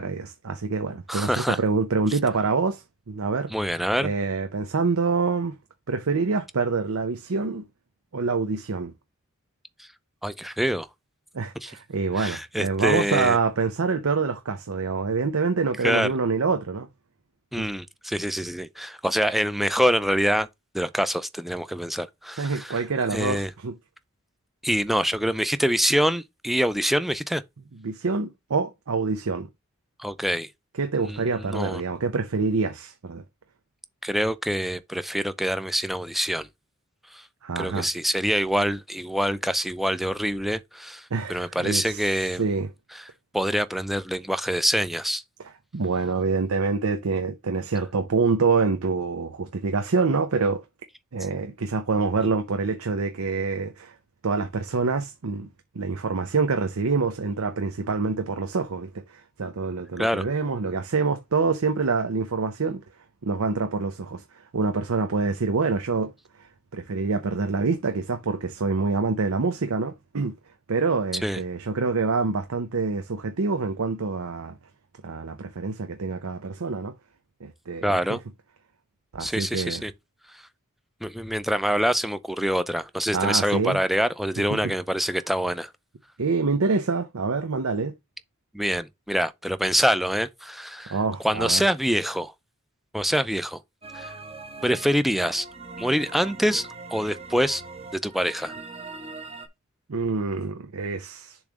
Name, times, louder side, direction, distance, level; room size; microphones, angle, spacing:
voice 1, 0.0-3.5 4.0-5.5 5.9-7.6 8.1-8.9 11.3-16.9 17.6-17.7 22.4-23.8 27.8-29.5 30.8-33.2 37.4-37.9 41.1-42.1 42.4-42.7 45.7-50.6 51.1-53.9 54.2-55.5 55.7-62.8 63.2-64.2 64.5-66.1 66.7-70.3 70.7-74.5 75.0-76.9 77.4-78.2 79.1-79.8 83.1-83.8 84.5-84.6 86.2-87.9 90.9-91.6 99.9-101.4, right 4 dB, 85° right, 0.7 m, -26 dB
voice 2, 1.1-1.6 2.1-2.2 3.5-4.1 9.8-9.9 10.2-10.9 11.6-11.7 12.2-13.4 15.8-16.1 17.5-20.5 20.7-22.8 23.1-23.5 24.6-27.4 30.0-30.5 31.0-31.8 34.0-36.5 37.1-37.2 37.6-42.4 43.0-43.1 43.3-45.2 60.0-60.2 71.2-71.4 77.8-78.2 79.2-79.9 81.0-85.7 88.5-91.0 91.2-92.3 92.9-93.6 93.9-94.1 94.6-95.5 95.8-97.6 97.9-98.5, equal, ahead, 0.4 m, -25 dB
sound 1, 93.8-99.5, right 3 dB, 30° right, 1.1 m, -41 dB
7.0 x 3.1 x 5.0 m
head